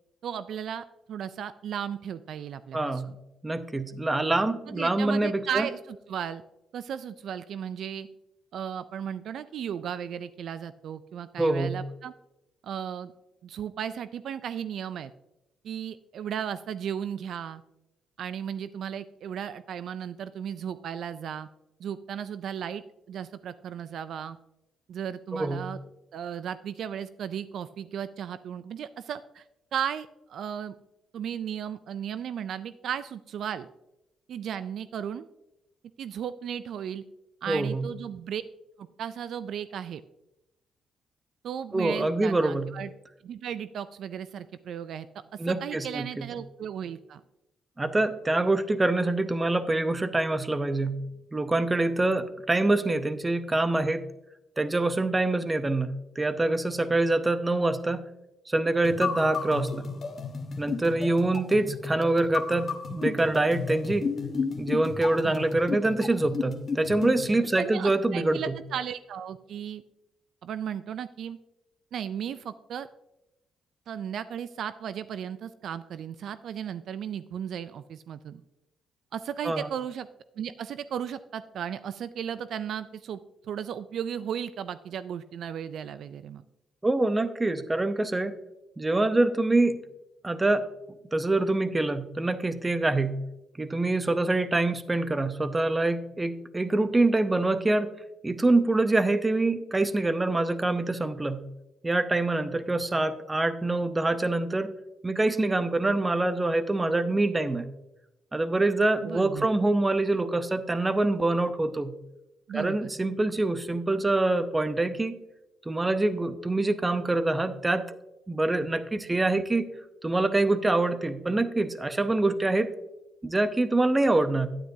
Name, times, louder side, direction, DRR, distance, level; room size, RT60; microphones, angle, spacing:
voice 1, 0.2-3.2 4.7-6.4 6.7-8.1 8.5-12.1 12.6-13.1 13.4-15.1 15.6-17.6 18.2-21.5 21.8-22.8 23.1-24.4 24.9-25.8 26.1-29.4 29.7-30.7 31.1-33.7 34.3-35.3 36.0-37.0 37.4-38.4 38.8-40.0 41.4-42.9 43.2-45.1 45.3-47.2 65.2-65.5 67.6-69.8 70.4-71.4 71.9-72.9 73.9-78.4 79.1-80.1 80.4-83.2 83.5-86.4 109.0-109.5 112.5-112.9, right 8 dB, 70° right, 14 dB, 0.3 m, -35 dB
voice 2, 2.7-3.1 3.4-5.7 11.4-11.8 25.3-25.7 37.5-37.9 41.7-42.7 45.4-46.3 47.8-51.0 51.3-54.1 54.6-58.0 58.5-59.9 60.6-64.1 64.6-68.6 79.4-79.7 86.8-88.4 88.8-89.8 90.2-90.7 91.1-93.2 93.6-97.9 98.2-101.5 101.8-104.7 105.0-107.7 108.3-112.0 112.5-115.2 115.7-118.0 118.3-119.7 120.0-122.7 123.2-124.5, right 2 dB, 20° right, 11 dB, 0.7 m, -25 dB
sound 1, 58.8-67.3, left 5 dB, 45° left, 1.1 m, -33 dB
10.0 x 9.2 x 2.7 m, 0.90 s
cardioid pair, 90°, 0 cm